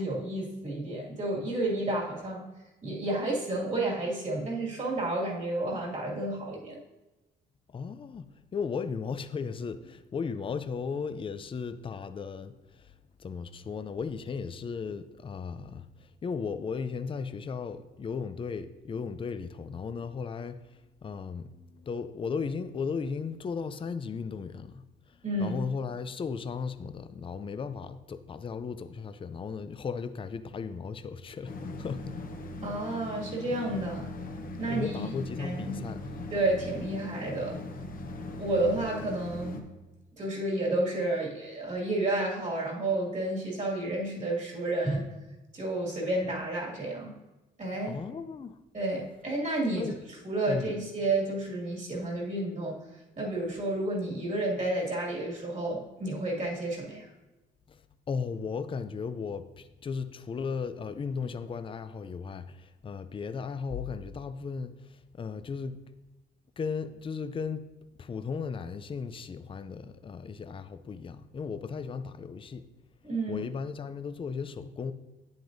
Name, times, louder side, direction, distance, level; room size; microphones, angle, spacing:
voice 1, 0.0-2.4 2.8-6.8 25.2-25.6 32.6-34.1 34.6-35.0 35.4-35.9 36.3-37.6 38.4-39.6 40.2-45.1 45.5-47.2 47.6-48.0 48.7-49.9 50.2-52.8 53.2-57.1 73.0-73.5, right 2 dB, 40° right, 2.1 m, -31 dB
voice 2, 7.7-12.9 13.2-32.1 34.7-36.1 47.9-48.6 49.7-50.0 50.5-50.8 57.7-65.8 66.6-67.7 68.0-72.7 73.3-74.9, left 5 dB, 25° left, 0.4 m, -36 dB
sound 1, 31.5-39.6, left 2 dB, 45° left, 0.9 m, -40 dB
8.8 x 7.8 x 2.7 m
cardioid pair, 90°, 20 cm